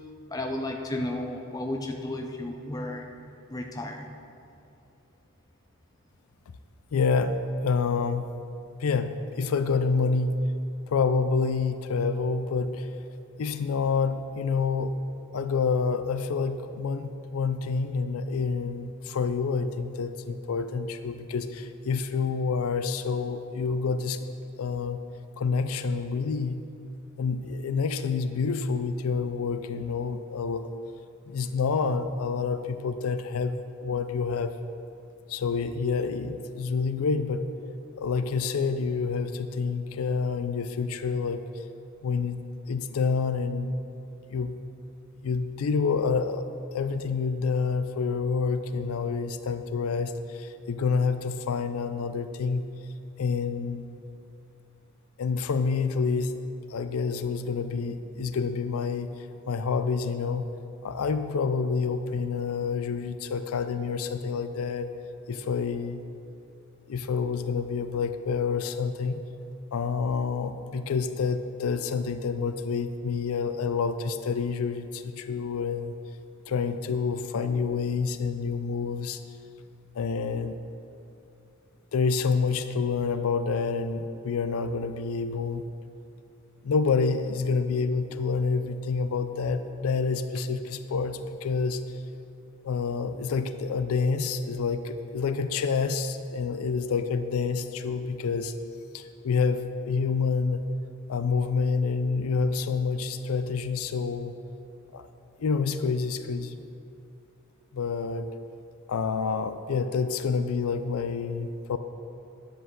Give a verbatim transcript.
But I would like to know what would you do if you were retired? Yeah, um, yeah. If I got the money, probably travel. But if not, you know, I got. I feel like one one thing, and in for you, I think that's important too. Because if you are so, you got this uh, connection really, and and actually, it's beautiful with your work. You know, a lo- it's not a lot of people that have what you have, so it, yeah, it's really great. But like you said, you have to think uh, in the future, like when it, it's done and you you did uh, everything you've done for your work, and now it's time to rest. You're gonna have to find another thing, and and for me at least, I guess it was gonna be is gonna be my my hobbies. You know, I I would probably open a jiu-jitsu academy or something like that if I if I was gonna be a black belt or something, uh, because that that's something that motivates me. I, I love to study jiu-jitsu too, and trying to find new ways and new moves, and there is so much to learn about that, and we are not gonna be able. Nobody is gonna be able to learn everything about that that specific sports because uh, it's like a dance. It's like it's like a chess, and it is like a dance too because we have human uh, movement, and you have so much strategy. So uh, you know, it's crazy, it's crazy. But uh, yeah, that's gonna be like my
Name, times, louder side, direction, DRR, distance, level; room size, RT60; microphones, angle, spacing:
voice 1, 0.3-3.1 3.5-4.1, left 1 dB, 15° left, 3 dB, 0.5 m, -33 dB
voice 2, 6.9-7.4 7.6-8.3 8.8-10.4 10.9-12.9 13.4-15.0 15.3-24.2 24.6-25.0 25.4-26.6 27.2-30.7 31.3-34.5 35.3-37.5 38.0-41.6 42.0-42.4 42.7-43.8 44.3-44.6 45.2-46.4 46.7-52.7 53.2-54.2 55.2-56.3 56.7-60.5 60.8-64.9 65.3-66.1 66.9-69.2 69.7-75.9 76.5-79.2 79.9-80.6 81.9-85.7 86.6-91.8 92.6-98.5 98.9-100.7 101.1-104.3 104.9-105.1 105.4-106.6 107.7-108.3 108.9-111.8, left 5 dB, 80° left, 10 dB, 0.4 m, -28 dB
9.9 x 7.6 x 3.8 m, 2.6 s
head